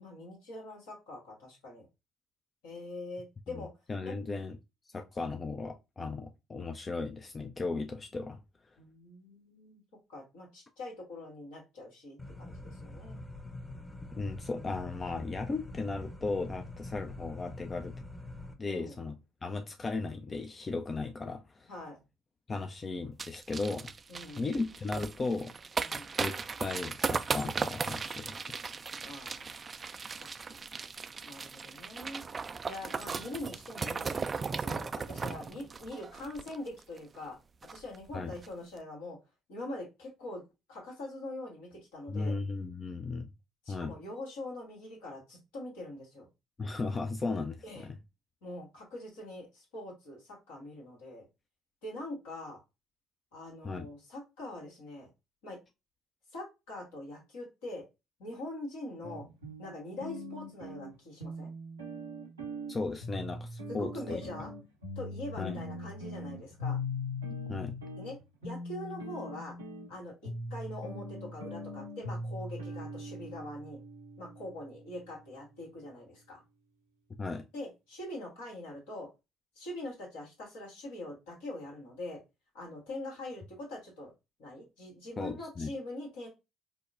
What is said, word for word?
まあ、ミニチュア版サッカーか、確かに。えー、でも、でも全然サッカーの方が、あの、面白いですね、競技としては。うーん、そっか、まあ、ちっちゃいところになっちゃうしって感じですよね。うん、そう、あの、まあ、やるってなると、フットサルの方が手軽で、その、あんま疲れないんで、広くないから、は楽しいんですけど、い。うん、見るってなると、絶うん。対サッカーの方が楽しいですね。ああ、なるほどね。いや、まあ、見るにしてもいいと思いますよ。私は見、見る観戦歴というか、私は日本はい。代表の試合はもう、今まで結構欠かさずのように見てきたのうん、で、うん、うん。はい。しかも幼少の右利からずっと見てるんですよ。そうなんでええ。すね。もう確実にスポーツ、サッカー見るので。で、なんか、あはい。の、サッカーはですね、まあ、サッカーと野球って、日本人のなんか二大スポーツなような気しません？そうですね。なんかスすごくポーツといえば。メジャーといえばはい。みたいな感じじゃないですか。はい。でね、野球の方は、あの、いっかいの表とか裏とかって、まあ、攻撃側と守備側に、まあ、交互に入れ替わってやっていくじゃないですか。はい。で、守備の回になると、守備の人たちはひたすら守備をだけをやるので、あの、点が入るっていうことはちょっとない。じ自分のそうですね。チームに点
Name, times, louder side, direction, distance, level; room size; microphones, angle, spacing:
voice 1, 0.0-1.9 2.6-3.7 4.0-4.1 8.8-9.8 10.1-13.2 18.6-19.0 21.7-22.0 24.1-24.4 25.8-26.1 29.0-29.6 30.2-30.6 31.2-32.2 32.6-37.4 37.7-39.2 39.5-40.4 40.7-42.3 43.6-46.3 47.6-47.9 48.4-51.2 51.8-52.6 53.3-55.1 55.4-55.6 56.3-57.8 58.2-59.2 59.6-61.5 63.7-64.5 64.9-66.8 68.0-69.5 69.9-73.8 74.2-76.4 77.5-79.1 79.6-82.2 82.5-84.1 84.4-86.3, left 1 dB, 75° left, 1.5 m, -43 dB
voice 2, 3.5-4.6 4.9-8.4 14.2-18.1 18.6-19.1 19.4-21.7 22.5-23.9 24.4-25.5 26.2-28.5 38.1-38.3 42.1-43.3 43.7-43.9 46.6-48.0 53.6-53.9 62.7-64.3 65.4-65.6 67.5-67.8 77.2-77.4 85.2-85.7, left 3 dB, 30° left, 0.4 m, -36 dB
sound 1, 12.2-18.5, left 2 dB, 15° left, 0.9 m, -45 dB
sound 2, 23.2-37.0 37.3-37.4 37.6-38.0 38.3-38.5, right 5 dB, 35° right, 0.3 m, -37 dB
sound 3, 59.0-75.3, left 1 dB, 90° right, 0.7 m, -41 dB
5.2 x 2.2 x 2.5 m
figure-of-eight pair, 50°, 0 cm